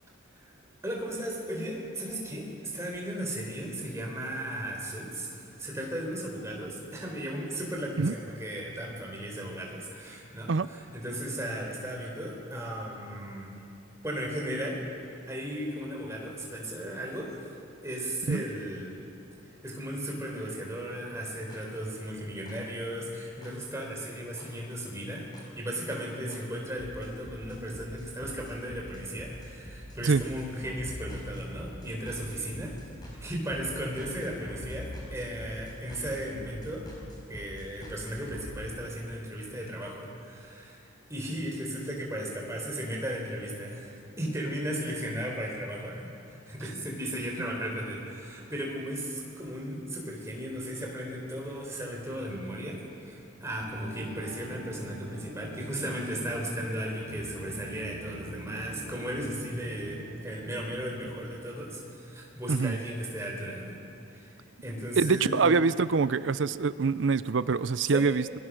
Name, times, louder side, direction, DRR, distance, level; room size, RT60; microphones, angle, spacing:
voice 1, 0.8-13.6 14.0-14.8 15.3-17.6 17.8-19.0 19.6-32.7 33.0-36.8 37.3-63.8 64.1-64.3 64.6-65.4 67.9-68.0, equal, 15° right, -1 dB, 4.1 m, -36 dB
sound 1, 21.5-21.6 22.5-22.6 23.4-23.5 24.4-24.5 25.3-25.4 26.3-26.4 26.8-38.6, equal, 20° left, 5.0 m, -44 dB
sound 2, 53.6-61.2, right 1 dB, 55° right, 5.5 m, -43 dB
voice 2, 65.0-68.2, right 4 dB, 70° right, 16 dB, 0.5 m, -25 dB
28.5 x 20.5 x 6.4 m, 2.8 s
head